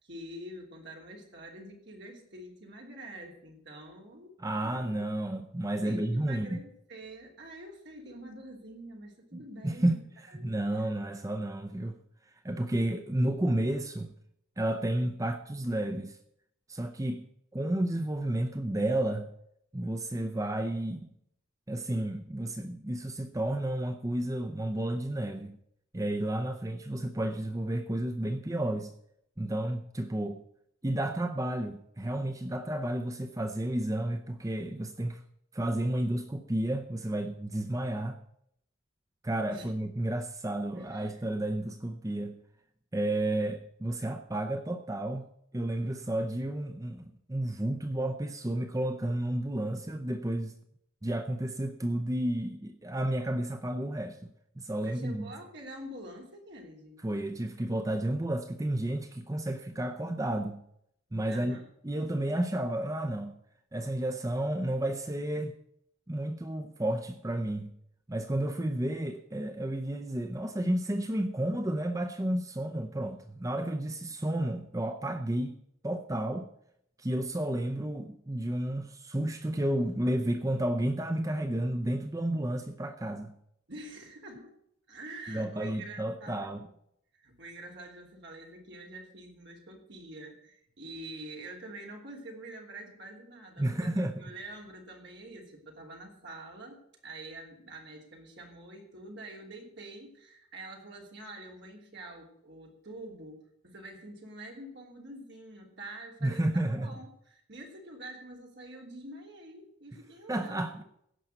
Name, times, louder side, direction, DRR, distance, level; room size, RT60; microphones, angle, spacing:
voice 1, 0.0-4.3 4.6-4.7 5.8-10.0 10.3-10.5 39.5-39.7 40.7-41.2 54.8-57.0 61.3-61.7 83.7-84.5 84.9-86.7 87.1-110.8, right 1 dB, 55° right, 1 dB, 3.0 m, -46 dB
voice 2, 4.4-6.6 9.6-10.0 10.4-12.0 12.4-14.1 14.6-16.2 16.7-17.2 17.5-19.3 19.7-21.1 21.7-25.6 25.9-28.9 29.4-30.4 30.8-35.2 35.5-38.2 39.2-42.4 42.9-45.2 45.5-50.5 51.0-54.3 54.6-55.3 57.0-60.6 61.1-61.6 61.8-63.3 63.7-65.5 66.1-67.7 68.1-75.6 75.8-76.5 77.0-83.3 85.3-86.6 93.6-94.2 106.2-106.9 110.3-110.8, right 1 dB, 15° right, 7 dB, 0.6 m, -31 dB
16.5 x 5.6 x 7.9 m, 0.73 s
head